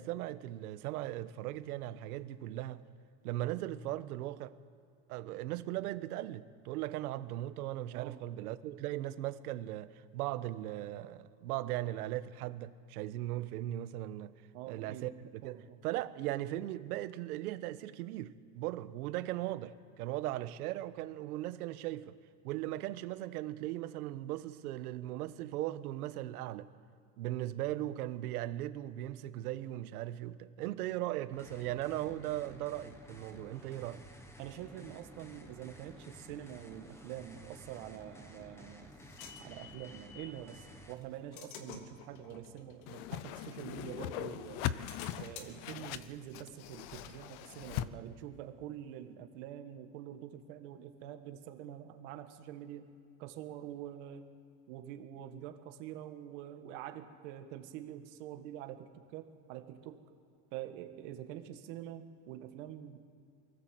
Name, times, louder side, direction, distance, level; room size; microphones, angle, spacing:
voice 1, 0.0-2.9 3.2-4.5 5.1-14.3 14.7-22.1 22.4-26.7 27.2-34.0, right 14 dB, 85° right, 1.2 m, -38 dB
voice 2, 7.9-8.2 14.5-15.2 15.4-15.8 34.4-38.9 39.4-44.7 45.2-52.9 53.2-54.3 54.7-60.0 60.5-63.0, right 11 dB, 55° right, 2.0 m, -46 dB
sound 1, 31.3-41.0, equal, 5° left, 1.1 m, -53 dB
sound 2, 38.2-40.4 41.0-44.1 44.5-47.9, left 6 dB, 70° left, 2.8 m, -53 dB
Whoosh swoosh swish, 42.9-47.9, left 12 dB, 35° left, 0.6 m, -40 dB
23.5 x 16.5 x 7.8 m
supercardioid pair, 170°, 44 cm